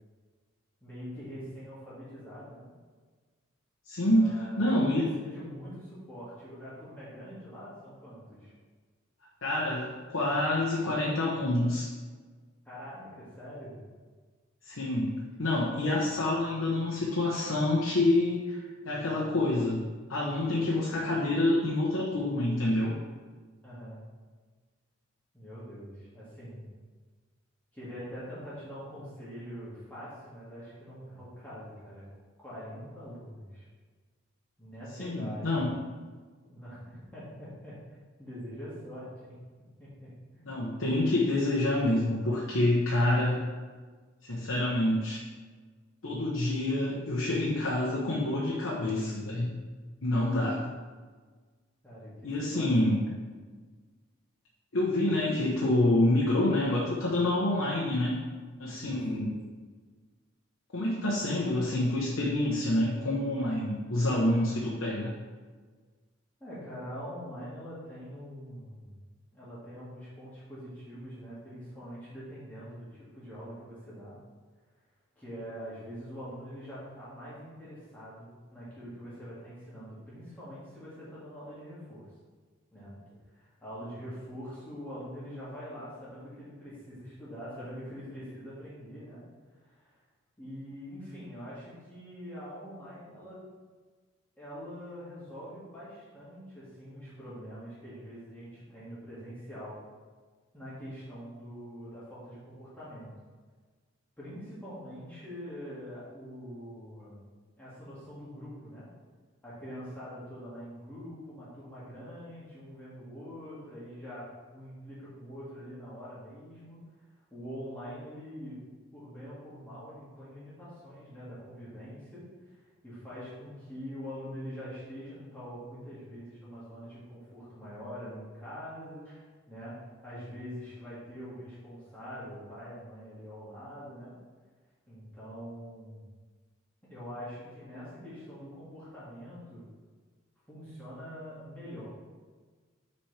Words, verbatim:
meio que recém-alfabetizado, né? Sim, Ela não, e precisa de muito suporte. A turma é grande lá? São quantos? cara, quase quarenta alunos. Caraca, sério? Sim, não, e a sala ainda numa situação que é aquela coisa, aluno tem que buscar cadeira em outra turma, entendeu? Aham. Meu Deus. Assim, queria até tentar te dar um conselho fácil, mas acho que não é o caso, cara. Quarenta alunos nessa Sim, idade. não, Não. Deseja sorte, hein? não, tem que desejar mesmo, porque, cara, sinceramente, todo dia eu chego em casa com dor de cabeça, velho. Não dá. Cara, que E assim, situação. eu vi, né, que tu migrou, né? Agora tu tá dando aula online, né? Isso. Assim, como é que tá sendo, assim, tua experiência, né, com o online, os alunos que tu pega? É, cara, a online ela tem um, ela tem alguns pontos positivos, né? Principalmente dependendo do tipo de aula que você dá, que é às vezes o aluno ele já está mais interessado naquilo que você vai estar ensinando, principalmente se você está dando aula de reforço, né? A aula de reforço, o aluno ele já vai lá sabendo o que ele precisa estudar, sabendo o que ele precisa aprender, né? E, enfim, eu acho que a aula online ela ela resolve bastante assim os problemas que às vezes a gente tem no presencial na questão do, da falta de comportamento. Principalmente eh, o, essa noção do grupo, né? A criançada toda lá em grupo, uma turma grande, um vendo o outro, aí já um implica com o outro ali na hora mesmo. O online, ele, por bem ou por mal, ele impõe limitações, né, da convivência e faz com que o aluno ele já esteja tal, muitas vezes numa zona de conforto maior ali em casa, né? Às vezes vai ter o responsável, o pai, a mãe ali ao lado, né? Então, eu acho que nessa questão do comportamento funciona melhor.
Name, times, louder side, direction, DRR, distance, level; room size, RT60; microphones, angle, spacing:
voice 1, 0.8-2.7 4.1-8.5 12.7-13.8 23.6-24.0 25.3-26.6 27.7-32.1 32.4-33.7 34.6-35.7 36.5-37.8 38.2-39.4 39.8-40.6 51.8-53.1 58.8-59.3 66.4-68.9 69.3-74.2 75.2-82.0 82.7-89.2 89.6-89.9 90.4-93.4 94.4-99.8 100.5-103.1 104.2-107.3 107.6-108.9 109.4-116.8 117.3-118.6 118.9-134.2 134.9-136.0 136.9-139.7 140.5-141.9, equal, 10° left, -10 dB, 1.8 m, -44 dB
voice 2, 3.9-4.3 4.6-5.0 9.4-11.9 14.6-19.8 20.1-22.9 35.0-35.7 40.5-43.4 44.2-45.2 46.0-49.5 50.0-50.6 52.2-53.0 54.7-58.2 58.6-59.3 60.7-65.1, left 1 dB, 75° left, -4 dB, 0.9 m, -27 dB
7.3 x 4.2 x 3.3 m, 1.4 s
head